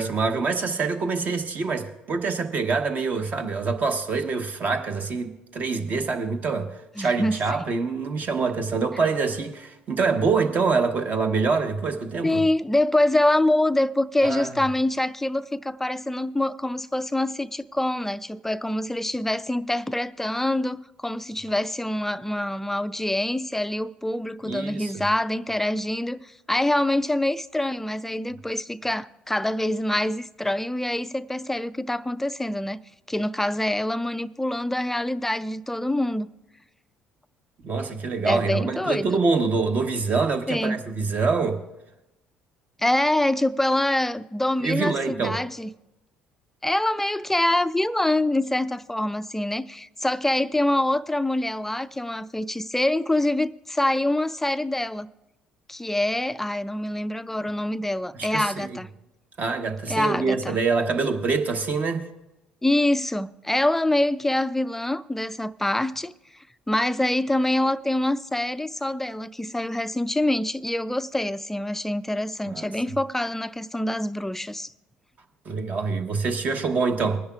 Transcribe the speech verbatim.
Marvel, mas essa série eu comecei a assistir, mas por ter essa pegada meio, sabe, as atuações meio fracas, assim, três D, sabe, muito Charlie Chaplin, Sim. não me chamou a atenção. Daí eu parei de assistir. Então é boa, então? Ela, ela melhora depois com o tempo? Sim, depois ela muda, porque Ah, justamente aquilo fica parecendo como, como se fosse uma sitcom, né? Tipo, é como se eles estivessem interpretando, como se tivesse uma, uma, uma audiência ali, o público dando isso. risada, interagindo. Aí realmente é meio estranho, mas aí depois fica cada vez mais estranho e aí você percebe o que tá acontecendo, né? Que no caso é ela manipulando a realidade de todo mundo. Nossa, que É legal. Ela bem manipula todo doido. mundo, do, do Visão, né? O que Sim. aparece no Visão. É, tipo, ela Meio domina a vilã, então. cidade. Ela meio que é a vilã, de certa forma, assim, né? Só que aí tem uma outra mulher lá, que é uma feiticeira, inclusive saiu uma série dela, que é. Ai, não me lembro agora o nome dela. Acho É que eu Agatha. sei. A Agatha, É sim, a eu vi essa Agatha. daí. Ela cabelo preto assim, né? Isso. Ela meio que é a vilã dessa parte, mas aí também ela tem uma série só dela, que saiu recentemente. E eu gostei, assim, eu achei interessante. É Ah, bem sim. focado na questão das bruxas. Legal. E você assistiu e achou bom, então?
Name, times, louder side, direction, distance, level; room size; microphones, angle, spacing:
voice 1, 0.0-6.7 7.0-12.4 14.2-14.5 24.4-24.9 37.6-41.6 44.6-45.4 58.2-58.8 59.4-62.1 72.5-72.7 75.4-77.2, right 4 dB, 45° right, 1.1 m, -25 dB
voice 2, 7.0-7.4 12.2-32.8 33.1-36.3 38.2-39.2 40.5-40.8 42.8-45.7 46.6-55.1 55.7-58.9 59.9-60.6 62.6-66.1 66.7-74.7, left 1 dB, 5° left, 0.4 m, -25 dB
23.5 x 10.5 x 2.4 m
figure-of-eight pair, 55°, 4 cm